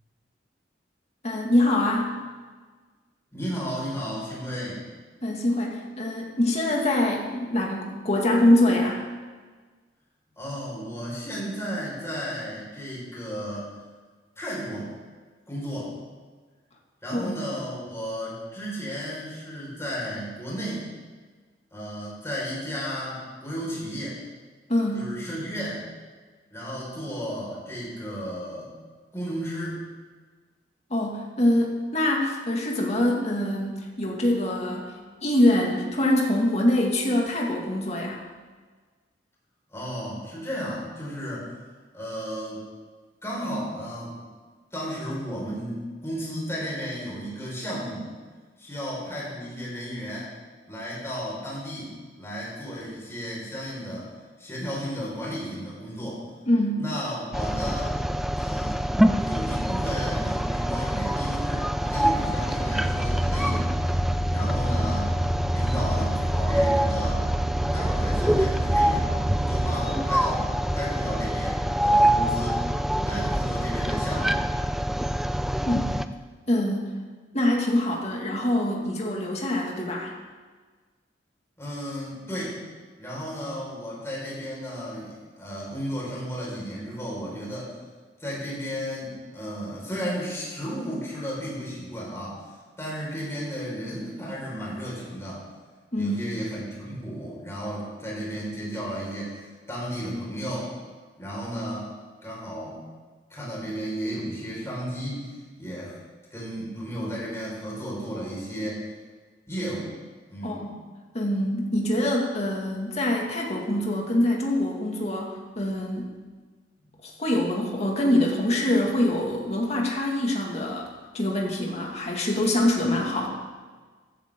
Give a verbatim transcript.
嗯，你好啊，你好，你好，幸会。嗯，幸会。嗯，你现在在哪个国国家工作呀？哦，我现在在这个泰国工作，然后哦，呢，我之前是在国内，呃，在一家国有企业，就嗯，是设计院，然后做这个工程师。哦，嗯，那呃是怎么嗯有这个意愿突然从国内去了泰国工作呀？哦，是这样，就是呃，刚好呢，当时我们公司在那边有一个项目，需要派驻一些人员来到当地来做一些相应的协调性的管理性的工作。嗯，那我呢，呃，有一部分的这个员工是泰语相对来说有背景的，然后呢，领导呢考虑这个岗位所在的位置，就把我派到派驻到这边，到我们公司来负责这边的项目。嗯，嗯，那还挺好的，然后你就留下来了，对吧？嗯，对。然后呢，我在这边呢，呃，工作生活了几年之后，我觉得在这边，呃，虽然食物吃的并不习惯啊，但是这边的人还是蛮热情的，有些也嗯，很淳朴。然后在这边结交了一些当地的朋友，然后呢，刚好看到这边也有一些商机，也跟朋友在这边合作做了一些业务。嗯。哦，嗯，你觉得呃在泰国工作跟在中国工作，嗯、会有文化，呃，跟你的同事会有文化差异上的这个问题吗？还是都相处的蛮好的？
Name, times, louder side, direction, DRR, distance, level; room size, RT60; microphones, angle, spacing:
voice 1, 1.2-2.2 5.2-9.0 17.1-17.4 24.7-25.1 30.9-34.9 35.2-38.2 56.5-56.8 75.7-75.9 76.5-76.9 77.3-80.1 95.9-96.2 110.4-110.8 111.1-116.1 117.0-120.9 121.1-123.3, left 1 dB, 40° left, -1 dB, 2.3 m, -24 dB
voice 2, 3.3-4.8 10.4-13.7 14.4-14.9 15.5-15.9 17.0-20.9 21.7-24.2 24.9-25.9 26.5-28.7 29.1-29.8 39.7-41.5 41.9-42.6 43.2-44.2 44.7-48.1 48.6-50.3 50.7-54.1 54.4-56.2 56.8-57.9 58.4-58.8 59.2-64.0 64.3-65.1 65.5-67.2 67.7-69.1 69.5-72.6 73.0-74.5 81.6-82.6 83.0-87.8 88.2-92.4 92.8-95.4 95.9-100.7 101.2-101.9 102.2-102.8 103.3-105.3 105.6-106.0 106.3-108.8 109.5-110.0 110.3-110.7 116.9-117.0, equal, 15° left, -6 dB, 5.1 m, -33 dB
electronic generated voices and ambience sounds, 57.3-76.1, equal, ahead, 0.4 m, -25 dB
sound 1, 62.7-69.8, right 1 dB, 30° right, 1.1 m, -28 dB
15.0 x 12.5 x 3.8 m, 1.4 s
head